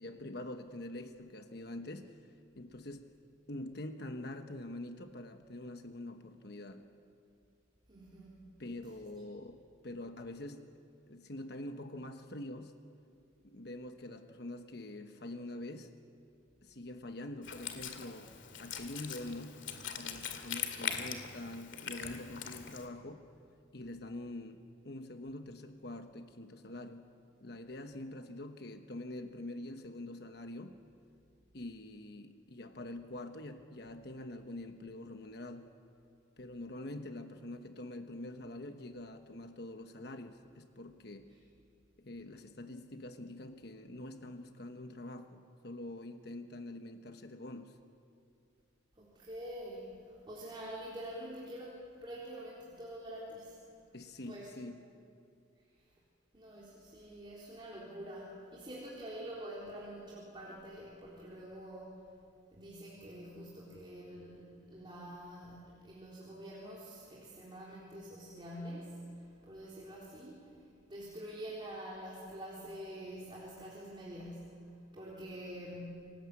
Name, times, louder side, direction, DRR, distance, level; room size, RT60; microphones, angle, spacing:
voice 1, 0.0-2.1 2.6-3.1 3.5-6.8 8.6-10.7 11.1-12.7 13.4-15.9 16.6-18.3 18.6-23.2 23.7-27.1 27.4-30.8 31.5-35.8 36.4-41.3 42.0-47.8 53.9-54.9, left 1 dB, 55° left, 7 dB, 1.2 m, -45 dB
voice 2, 7.9-8.4 49.0-53.6 54.2-54.5 56.3-62.1 62.5-70.5 70.9-74.6 74.9-75.9, right 1 dB, 25° right, -6 dB, 3.7 m, -46 dB
Wind instrument woodwind instrument, 17.4-22.9, left 7 dB, 70° left, 2.3 m, -41 dB
28.0 x 18.5 x 8.5 m, 2.4 s
head